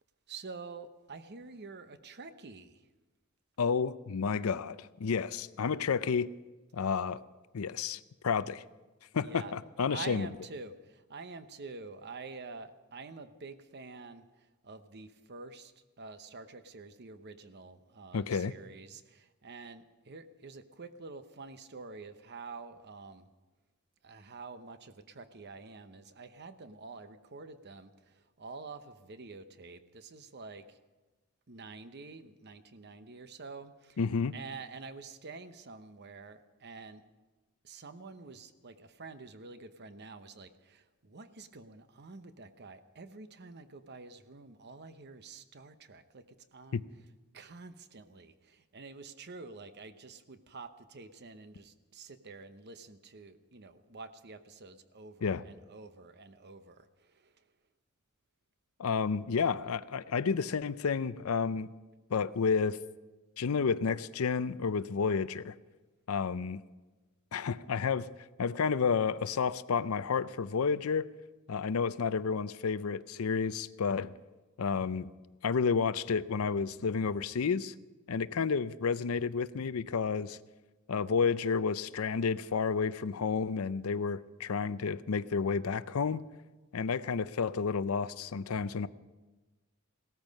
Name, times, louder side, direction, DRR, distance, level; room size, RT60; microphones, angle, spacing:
voice 1, 0.3-2.8 9.2-9.5 9.9-15.7 16.0-23.3 24.0-30.8 31.5-37.0 37.6-47.1 47.3-57.3, right 4 dB, 50° right, 10 dB, 0.9 m, -48 dB
voice 2, 3.6-6.3 6.7-7.2 7.5-8.6 9.1-10.3 18.1-18.5 34.0-34.3 46.7-46.8 55.2-55.4 58.8-61.7 62.1-62.8 63.4-65.5 66.1-66.6 67.3-68.1 68.4-71.1 71.5-74.1 74.6-75.1 75.4-77.7 78.1-80.4 80.9-86.2 86.7-88.9, left 5 dB, 80° left, 16 dB, 0.5 m, -31 dB
18.0 x 13.5 x 5.3 m, 1.2 s
head